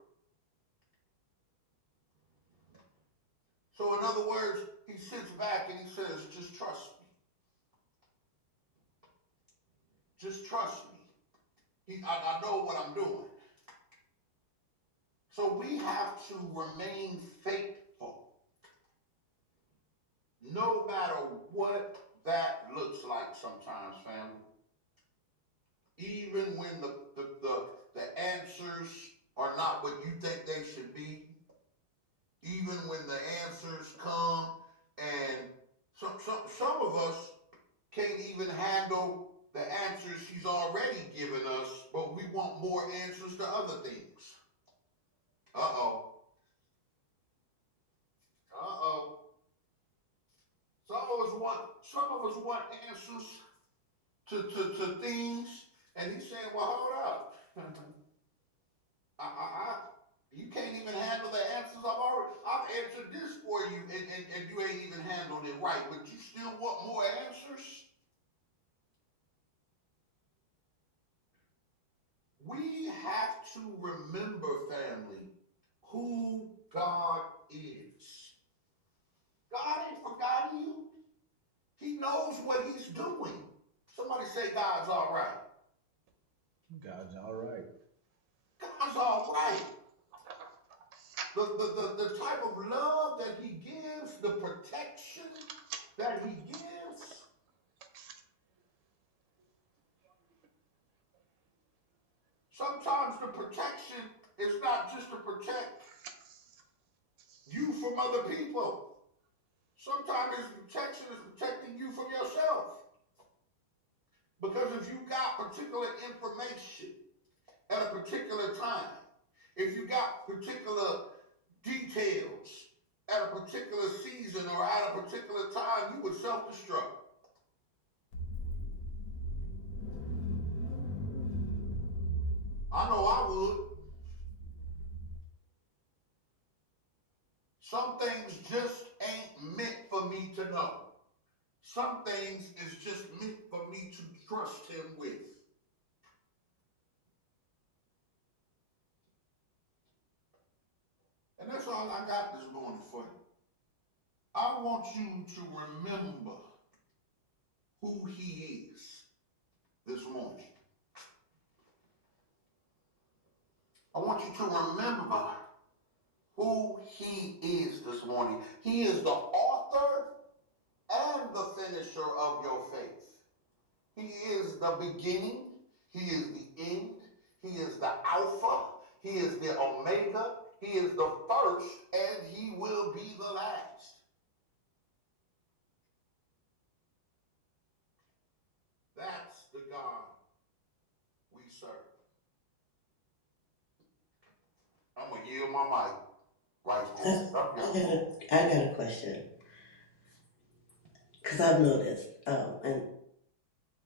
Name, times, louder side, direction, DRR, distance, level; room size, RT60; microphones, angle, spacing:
voice 1, 3.7-4.6 4.9-6.9 10.2-11.0 11.9-13.3 15.3-17.6 18.0-18.1 20.4-21.8 22.2-24.4 26.0-27.6 27.9-29.1 29.4-31.2 32.4-34.5 35.0-35.5 35.9-37.3 37.9-39.1 39.5-44.4 45.5-46.0 48.5-49.1 50.9-53.4 54.3-55.6 55.9-57.9 59.2-59.8 60.3-67.8 72.4-75.3 75.8-77.2 77.5-78.3 79.5-80.8 81.8-83.4 83.9-85.4 88.6-89.6 91.4-95.4 96.0-97.2 102.5-104.1 104.4-105.9 107.5-108.7 109.8-112.6 114.4-116.9 117.7-119.0 119.6-121.0 121.6-122.6 123.1-126.9 132.7-133.6 137.6-140.8 141.6-145.2 151.4-153.1 154.3-156.5 157.8-159.0 159.9-160.5 160.9-161.0 163.9-165.4 166.4-170.0 170.9-172.9 174.0-175.5 175.9-177.0 177.4-178.7 179.0-180.3 180.6-183.9 189.0-190.1 191.3-191.8 195.0-195.9 196.6-197.8, equal, 50° right, -3 dB, 0.6 m, -35 dB
voice 2, 86.7-87.7 89.5-89.6 90.2-90.5 90.9-91.3 95.3-95.8 96.5-96.6 97.9-98.2 105.9-106.6 107.3-107.6, right 6 dB, 80° right, 6 dB, 1.4 m, -44 dB
Car / Engine, 128.1-135.2, right 1 dB, 75° left, 1.6 m, -37 dB
voice 3, 197.6-198.0 198.3-199.2 199.5-199.7 201.2-202.8, left 3 dB, 55° left, -2 dB, 1.2 m, -29 dB
6.0 x 2.5 x 3.5 m, 0.69 s
omnidirectional pair, 2.2 m